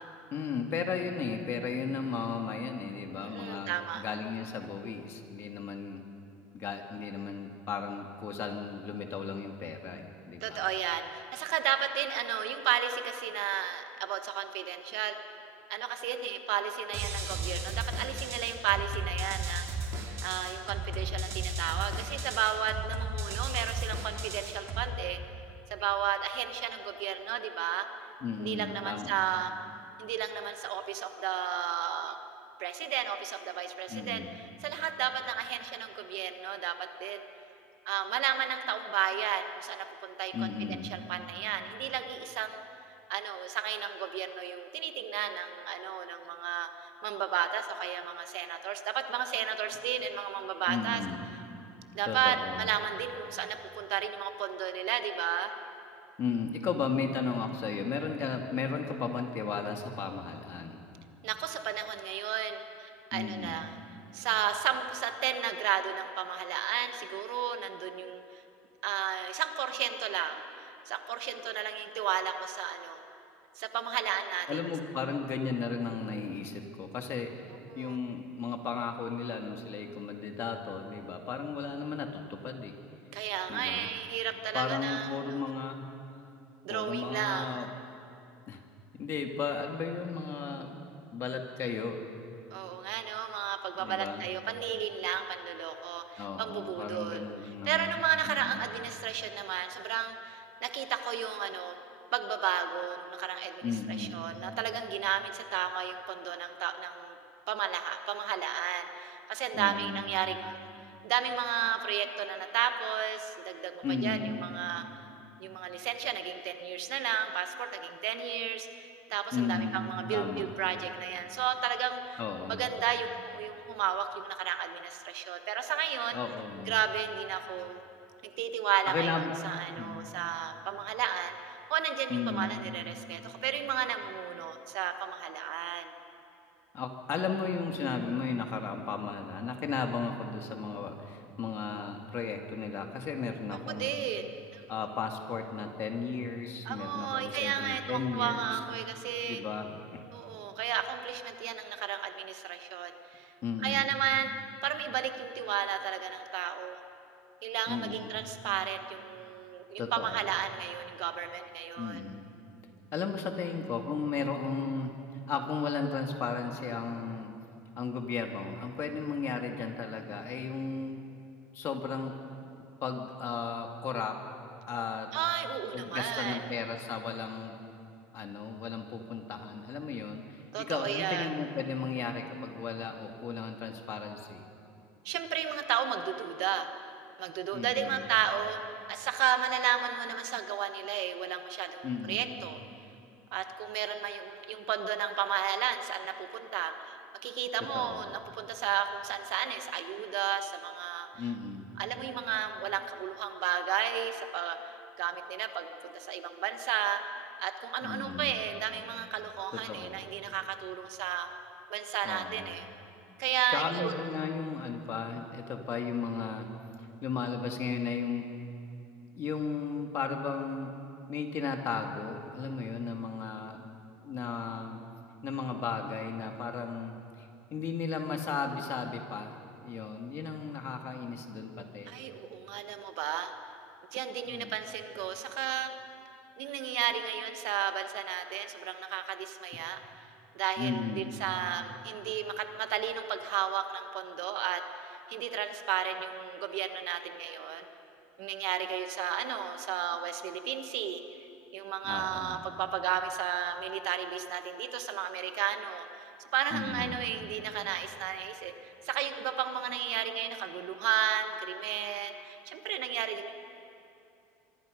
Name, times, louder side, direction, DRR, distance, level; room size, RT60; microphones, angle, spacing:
voice 1, 0.3-6.0 6.5-10.7 28.2-29.1 33.9-34.3 40.3-40.9 50.7-51.2 52.1-52.7 56.2-60.8 63.1-63.6 74.5-82.7 83.5-83.9 84.5-85.8 86.7-87.7 88.5-88.6 88.9-90.8 91.1-92.0 93.8-94.3 96.2-98.0 98.3-98.6 103.6-104.2 109.5-110.0 113.8-114.5 119.3-119.8 120.1-120.5 122.2-122.7 126.1-126.7 128.9-129.3 129.8-130.1 132.1-132.6 136.7-144.1 144.7-148.6 149.3-150.0 153.4-153.9 157.7-158.1 159.8-160.3 161.8-162.3 162.9-164.9 165.3-167.3 167.8-171.0 171.5-172.1 172.8-174.2 174.7-175.1 175.7-177.6 178.1-184.4 187.5-188.0 191.8-192.3 197.7-198.0 201.2-201.7 207.8-208.4 209.5-210.0 212.0-212.6 213.5-216.5 217.0-218.3 219.1-220.7 221.1-223.6 224.0-224.8 225.2-232.0 234.2-234.5 240.6-241.2 251.8-252.4 256.5-257.0, left 5 dB, 45° left, 4 dB, 2.2 m, -35 dB
voice 2, 3.2-4.0 10.4-15.2 15.7-20.0 20.2-25.2 25.7-27.9 28.4-29.5 30.0-32.2 32.6-34.2 34.6-37.2 37.8-42.6 43.1-51.0 51.9-55.5 61.2-63.7 64.1-68.4 68.8-73.0 73.6-74.6 77.7-78.0 83.1-85.5 86.6-87.6 92.5-97.2 97.6-101.8 102.1-107.2 107.5-110.7 111.0-114.8 115.4-122.2 122.5-126.2 126.7-127.8 128.2-135.9 143.7-144.6 146.6-149.4 150.1-153.3 153.6-154.3 154.6-156.8 157.4-162.1 175.1-176.5 180.5-181.3 185.0-186.7 187.2-188.6 188.9-192.6 193.3-201.3 201.8-211.3 211.7-212.7 213.2-214.0 231.9-233.3 233.9-235.7 236.4-239.8 240.3-247.6 248.2-251.0 251.5-263.3, right 11 dB, 80° right, 8 dB, 1.5 m, -33 dB
sound 1, 16.9-24.9, right 2 dB, 50° right, 3.1 m, -35 dB
25.0 x 24.0 x 5.2 m, 2.7 s
cardioid pair, 135°, 6 cm